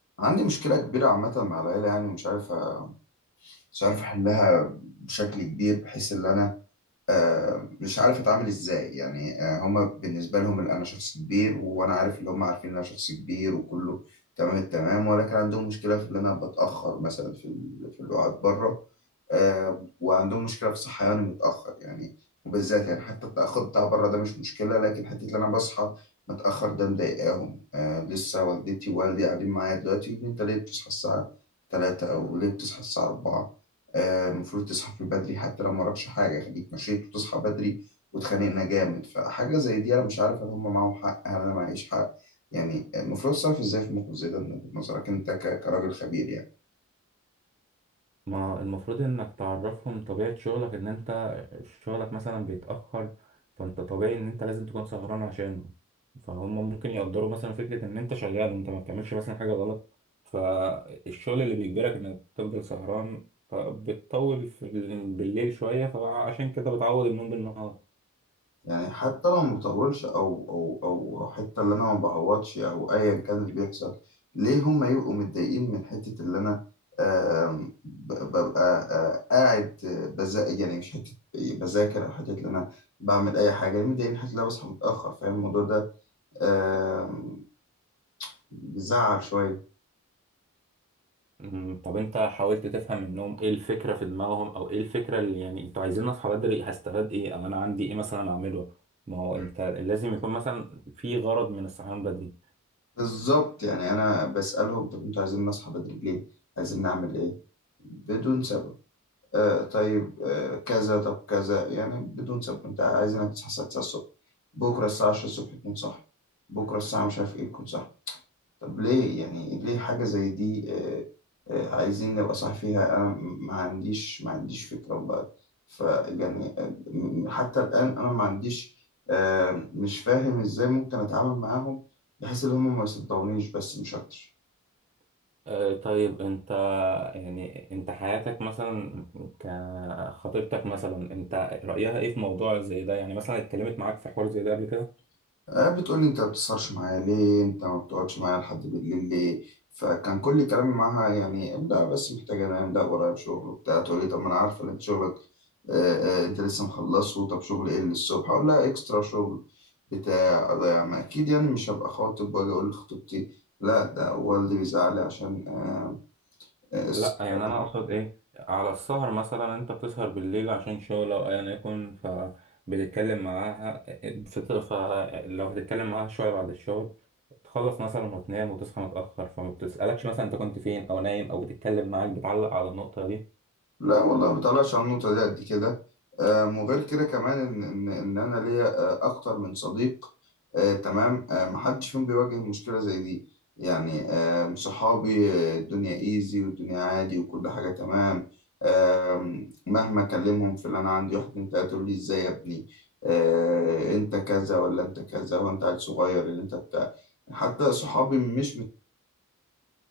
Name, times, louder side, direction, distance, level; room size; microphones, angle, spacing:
voice 1, 0.2-2.9 3.4-6.5 7.1-14.0 14.4-18.8 19.3-22.1 22.4-26.0 26.3-31.3 31.7-33.5 33.9-37.8 38.1-42.1 42.5-46.4 68.6-74.0 74.3-76.6 77.0-82.7 83.0-85.9 86.3-87.4 88.2-89.6 103.0-106.2 106.6-107.4 108.0-108.7 109.3-114.0 114.5-116.0 116.5-118.2 118.6-121.0 121.5-125.3 125.8-128.7 129.1-131.8 132.2-134.2 145.5-149.4 149.8-155.1 155.6-159.4 159.9-163.3 163.6-166.0 166.7-167.1 183.8-185.8 186.2-189.9 190.5-193.2 193.6-198.2 198.6-202.6 203.0-206.9 207.3-208.6, left 2 dB, 60° left, 1.1 m, -27 dB
voice 2, 48.3-53.1 53.6-55.7 56.3-59.8 60.3-63.2 63.5-67.7 91.4-98.7 99.1-102.3 135.5-144.9 166.9-168.1 168.5-172.3 172.7-176.9 177.4-183.2, right 3 dB, 30° right, 0.4 m, -30 dB
3.3 x 2.1 x 2.5 m
head